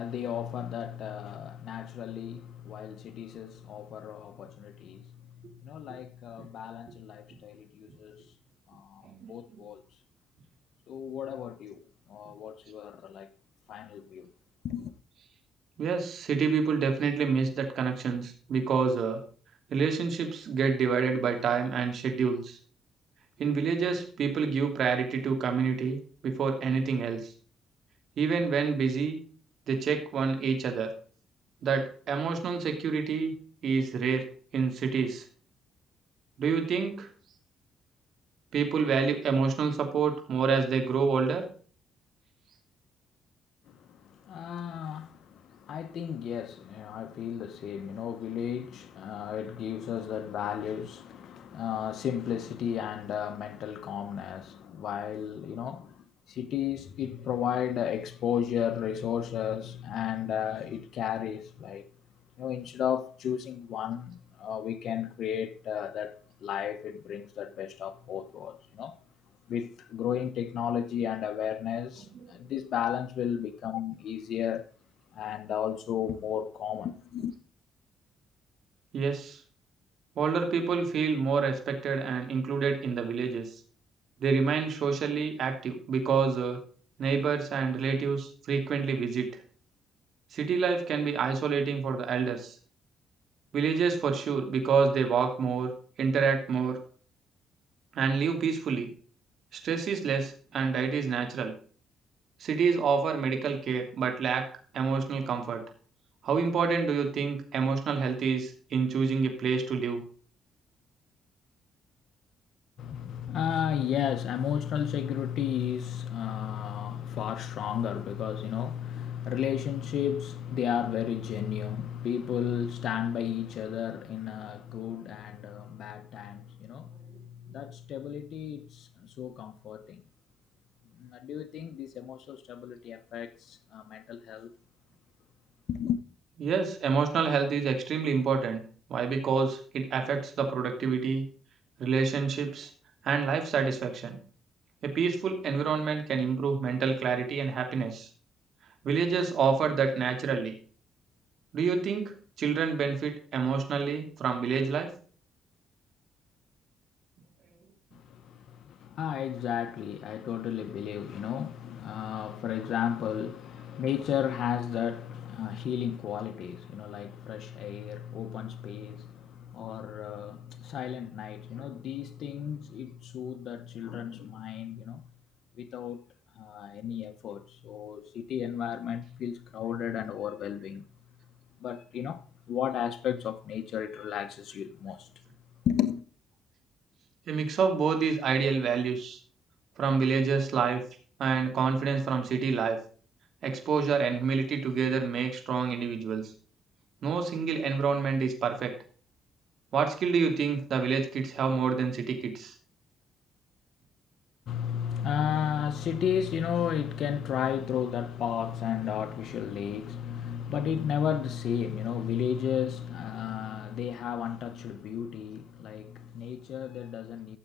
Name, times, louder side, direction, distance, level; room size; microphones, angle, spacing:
voice 1, 0.0-8.2 8.7-9.0 9.3-9.8 10.9-11.8 12.1-13.3 13.7-14.3 14.6-14.9 43.7-61.9 62.4-69.0 69.5-74.7 75.1-77.3 112.8-130.0 131.0-134.5 135.7-136.0 157.9-175.0 175.6-176.0 176.4-180.8 181.6-185.1 185.6-186.0 204.5-217.4, left 9 dB, 70° left, 0.9 m, -33 dB
voice 2, 15.8-19.2 19.7-22.6 23.4-26.0 26.2-27.3 28.2-29.2 29.7-30.9 31.6-33.3 33.6-35.2 36.4-37.1 38.5-41.4 72.2-72.3 78.9-79.4 80.2-83.5 84.2-86.6 87.0-89.3 90.3-92.6 93.5-95.7 96.0-96.8 97.9-98.9 99.5-101.5 102.4-104.5 104.7-105.6 106.2-110.0 136.4-138.6 138.9-141.3 141.8-142.7 143.0-144.2 144.8-148.1 148.8-150.5 151.5-154.9 187.3-189.2 189.8-190.8 191.2-192.8 193.4-196.3 197.0-198.7 199.7-202.5, right 5 dB, 65° right, 2.8 m, -28 dB
14.5 x 7.2 x 3.8 m
cardioid pair, 90°, 0 cm